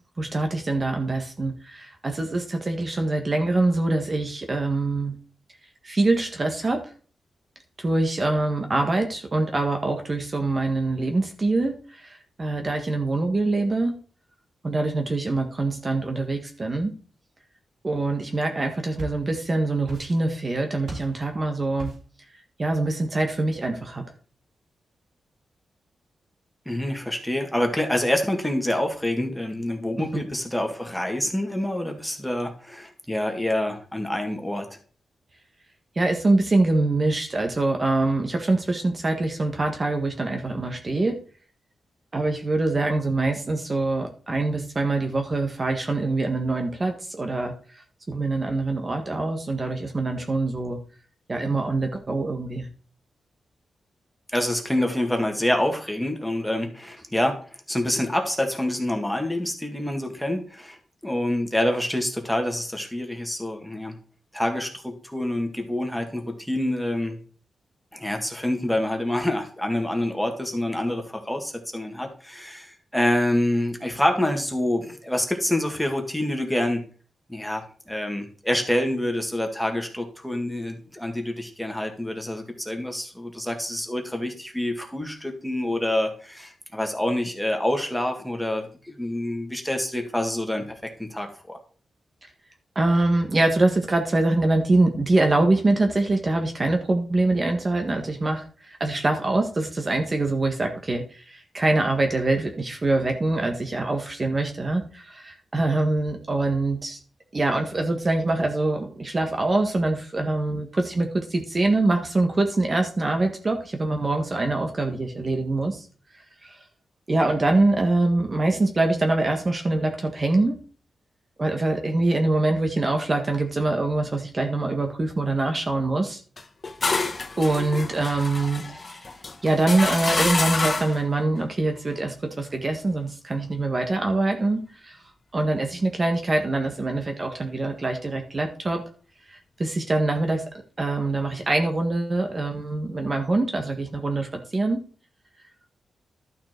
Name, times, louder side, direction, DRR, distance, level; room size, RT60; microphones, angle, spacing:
voice 1, 0.2-5.1 5.8-6.8 7.8-13.9 14.6-16.9 17.8-21.9 22.6-24.0 30.0-30.3 35.9-41.2 42.1-47.5 48.1-50.8 51.3-52.7 92.7-107.0 107.3-115.9 116.4-116.6 117.1-120.5 121.4-126.2 127.4-129.1 129.4-135.0 135.3-138.8 139.3-140.4 140.8-144.8, right 2 dB, 35° right, 4 dB, 1.6 m, -24 dB
sound 1, 18.6-19.5 19.9-20.5 20.9-21.2 21.8-22.2, right 3 dB, 75° right, 4.5 m, -39 dB
voice 2, 26.7-34.7 54.3-57.4 57.7-63.9 64.3-67.2 67.9-76.8 77.3-91.6, left 1 dB, 5° left, 3 dB, 2.1 m, -27 dB
sound 2, 126.4-131.1, left 3 dB, 35° left, 1.1 m, -28 dB
12.0 x 5.9 x 4.5 m, 0.40 s
cardioid pair, 90°, 0 cm